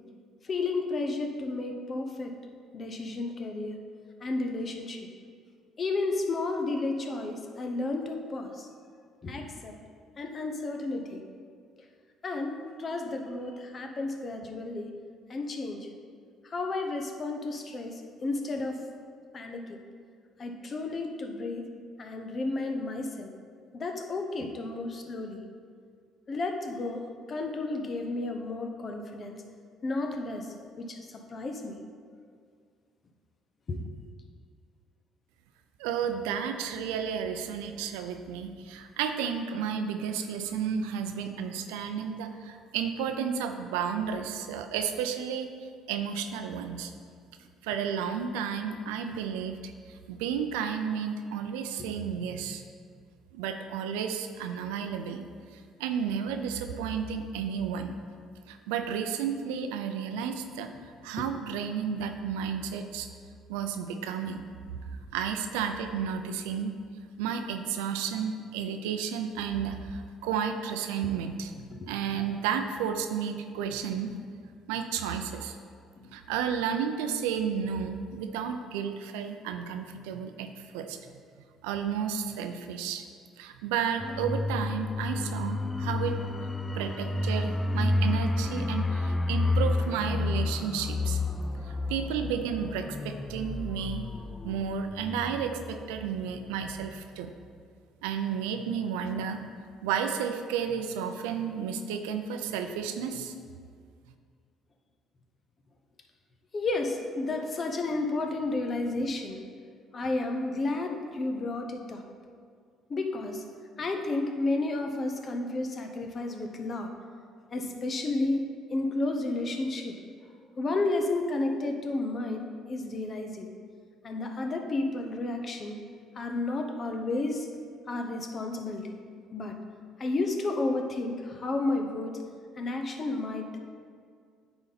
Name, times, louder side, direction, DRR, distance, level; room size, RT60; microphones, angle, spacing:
voice 1, 0.5-2.3 2.7-3.8 4.2-5.1 5.8-8.7 9.2-9.7 10.2-11.2 12.2-14.9 15.3-15.9 16.4-18.8 19.3-19.8 20.4-21.7 22.0-23.3 23.7-25.4 26.3-29.4 29.8-31.0 31.3-31.8 33.7-33.9 51.8-51.9 61.2-61.3 71.7-72.2 76.0-76.1 106.5-109.4 109.9-112.0 112.9-113.4 113.8-116.9 117.5-118.4 118.7-119.9 120.6-123.5 124.0-125.8 126.2-127.5 127.9-128.9 129.3-129.6 130.0-132.2 132.6-133.6, left 2 dB, 40° left, 4 dB, 0.9 m, -32 dB
voice 2, 35.8-45.5 45.9-46.9 47.6-52.6 53.3-55.3 55.8-57.9 58.5-63.1 63.5-64.4 65.1-66.7 67.2-71.5 71.9-74.1 74.7-75.6 76.1-81.0 81.6-83.0 83.4-86.2 86.8-91.2 91.6-94.0 94.4-97.3 98.0-99.4 99.8-103.3, right 7 dB, 90° right, 7 dB, 0.5 m, -32 dB
sound 1, 84.0-96.4 96.7-96.8, left 2 dB, 20° left, 0.4 m, -30 dB
9.0 x 4.0 x 4.0 m, 2.1 s
supercardioid pair, 70°, 0 cm